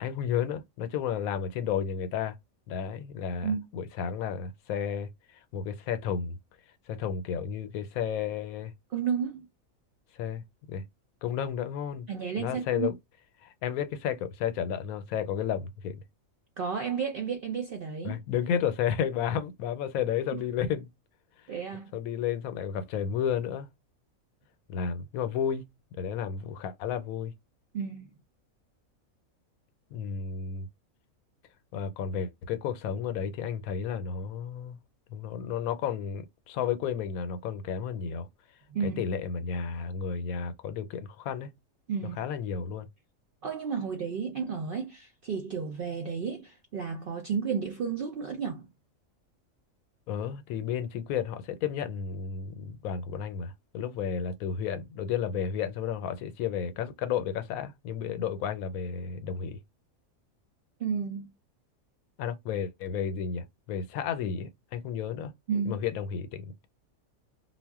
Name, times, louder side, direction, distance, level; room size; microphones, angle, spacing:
voice 1, 0.0-2.3 2.7-5.1 5.5-6.4 6.9-8.7 10.2-10.4 10.7-10.8 11.2-12.1 12.4-12.9 13.4-16.0 18.0-20.9 21.9-23.7 24.7-25.7 26.0-27.3 29.9-30.7 31.7-34.8 35.1-38.3 38.8-41.5 42.2-42.9 50.1-59.6 62.2-65.3 65.7-66.5, left 7 dB, 85° left, 1.0 m, -32 dB
voice 2, 8.9-9.4 12.1-12.9 16.6-18.2 20.3-20.4 21.5-21.9 27.7-28.1 38.7-39.0 41.9-42.2 43.4-48.7 60.8-61.3 65.5-65.8, right 6 dB, 70° right, 0.5 m, -32 dB
2.4 x 2.0 x 3.4 m
omnidirectional pair, 1.4 m